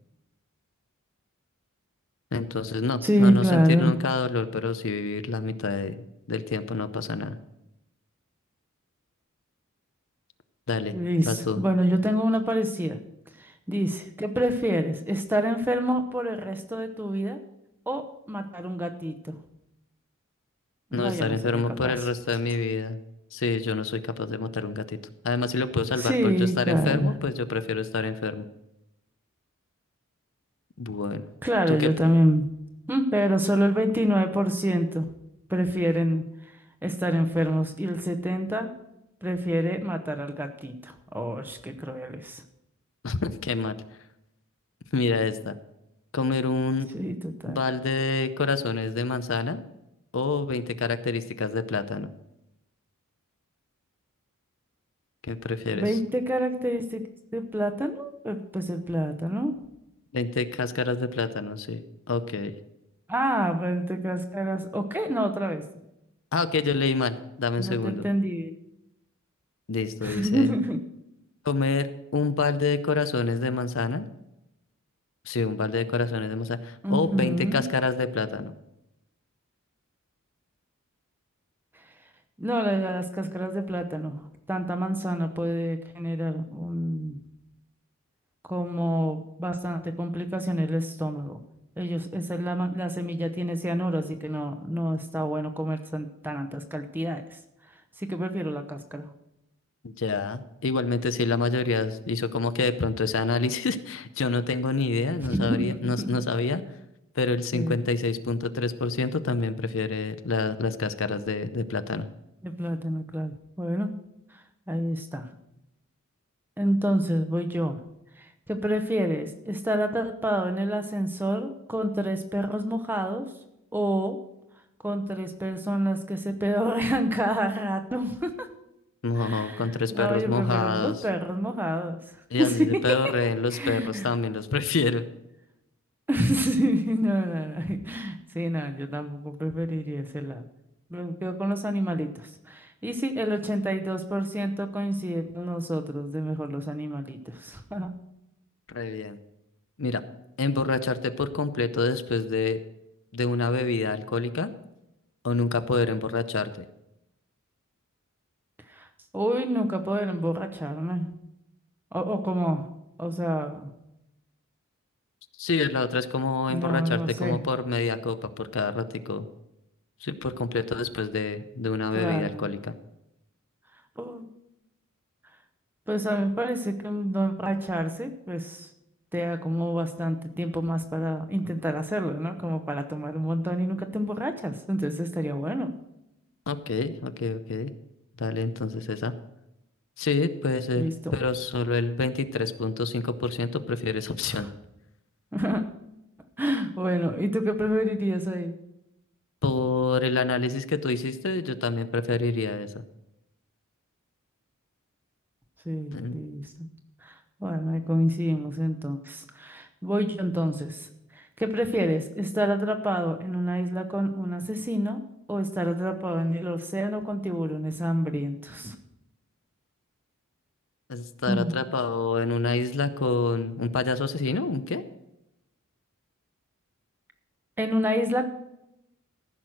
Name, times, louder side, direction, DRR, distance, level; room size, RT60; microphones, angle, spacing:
voice 1, 2.3-7.4 10.7-11.0 11.2-11.6 20.9-23.0 23.3-25.0 25.2-28.5 30.8-31.2 31.7-31.9 43.0-43.8 44.9-45.6 46.1-46.9 47.4-49.6 50.1-52.1 55.2-56.0 60.1-61.8 62.1-62.5 66.3-68.1 69.7-70.5 71.4-74.1 75.3-78.5 99.8-106.6 107.2-112.1 129.0-131.0 132.3-135.1 148.7-149.2 149.8-150.0 150.4-152.6 153.1-154.5 155.2-156.5 165.4-169.3 170.0-172.7 186.5-187.7 188.2-189.1 190.0-194.5 199.4-202.7 205.9-206.2 220.9-224.8, left 4 dB, 60° left, 12 dB, 0.6 m, -27 dB
voice 2, 3.0-4.0 10.9-13.0 13.4-17.4 17.9-19.3 20.9-22.0 26.0-27.2 31.4-32.5 32.9-35.1 35.5-36.2 36.8-38.7 39.2-42.4 46.9-47.6 55.7-57.0 57.3-59.6 63.1-65.6 67.6-68.5 70.0-70.8 76.8-77.7 82.4-87.2 88.5-91.4 91.8-97.2 98.0-99.1 105.3-106.1 107.5-107.8 112.4-113.9 114.7-115.3 116.6-117.8 118.2-123.3 123.7-124.2 124.8-128.5 129.2-132.0 132.4-132.8 133.2-134.1 136.1-140.4 140.9-147.9 158.8-158.9 159.1-161.1 161.9-162.7 163.0-163.7 166.5-167.5 171.9-172.5 174.0-174.3 175.9-178.7 179.1-185.7 190.8-191.2 194.2-194.5 195.3-195.6 196.4-198.6 205.7-206.7 207.0-207.1 207.4-210.9 211.1-215.0 215.3-218.7 221.3-221.5 227.6-228.2, equal, 10° right, 7 dB, 0.9 m, -27 dB
14.5 x 6.2 x 6.3 m, 0.85 s
head